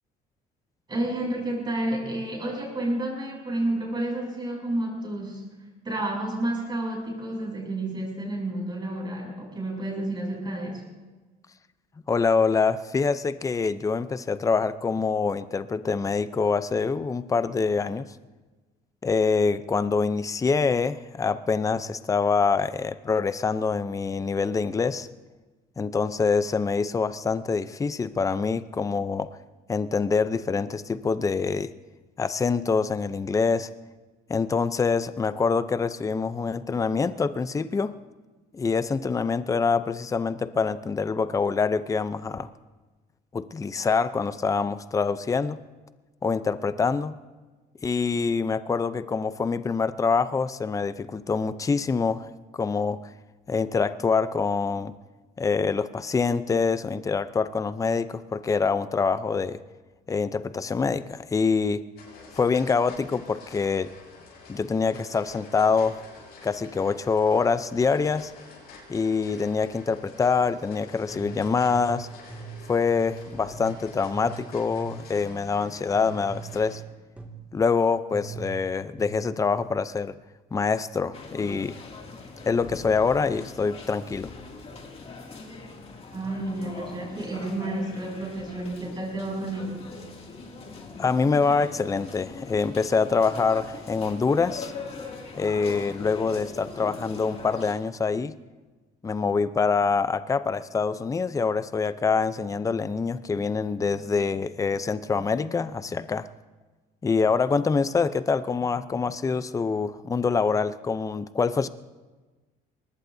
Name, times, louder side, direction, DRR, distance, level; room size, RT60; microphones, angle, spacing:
voice 1, 0.9-5.5 5.8-10.8 86.1-89.8, right 1 dB, 25° right, -1 dB, 7.1 m, -30 dB
voice 2, 12.1-18.1 19.0-25.1 25.8-29.3 29.7-31.7 32.2-33.7 34.3-37.9 38.5-42.5 43.3-45.6 46.2-47.2 47.8-52.3 52.5-53.0 53.5-54.9 55.4-59.6 60.1-61.8 62.3-63.9 64.5-66.0 66.4-68.3 68.9-72.1 72.7-76.8 77.5-80.1 80.5-81.8 82.4-84.3 91.0-94.7 95.4-98.3 99.0-106.3 107.0-111.7, left 5 dB, 20° left, 13 dB, 0.6 m, -25 dB
sound 1, 62.0-76.8, left 4 dB, 70° left, 6.9 m, -48 dB
sound 2, 71.1-75.2 75.9-77.5 78.1-79.6, right 5 dB, 10° right, 2.1 m, -41 dB
sound 3, 81.1-97.7, left 4 dB, 35° left, 2.5 m, -42 dB
23.5 x 19.5 x 2.7 m, 1.3 s
cardioid pair, 110°, 17 cm